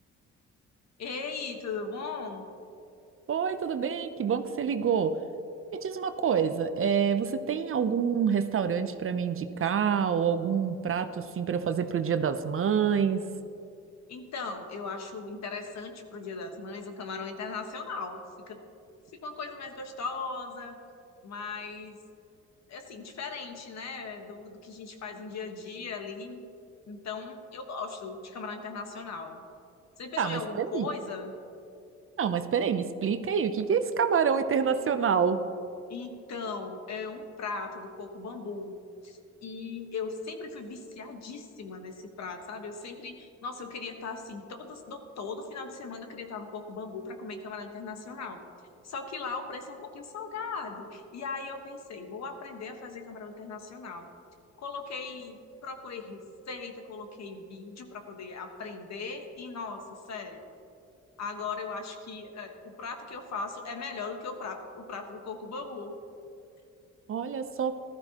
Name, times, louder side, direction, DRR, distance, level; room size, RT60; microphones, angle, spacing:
voice 1, 1.0-2.5 14.1-18.2 18.5-18.6 19.2-20.8 21.2-22.0 22.7-26.4 26.9-29.4 30.0-31.3 35.9-38.8 39.0-48.4 48.8-54.1 54.6-60.4 61.2-66.0, left 4 dB, 60° left, 4 dB, 1.5 m, -38 dB
voice 2, 3.3-5.2 5.7-13.2 30.2-30.9 32.2-35.4 67.1-67.7, right 7 dB, 45° right, 10 dB, 0.7 m, -27 dB
15.0 x 13.0 x 3.0 m, 2.6 s
cardioid pair, 90°, 30 cm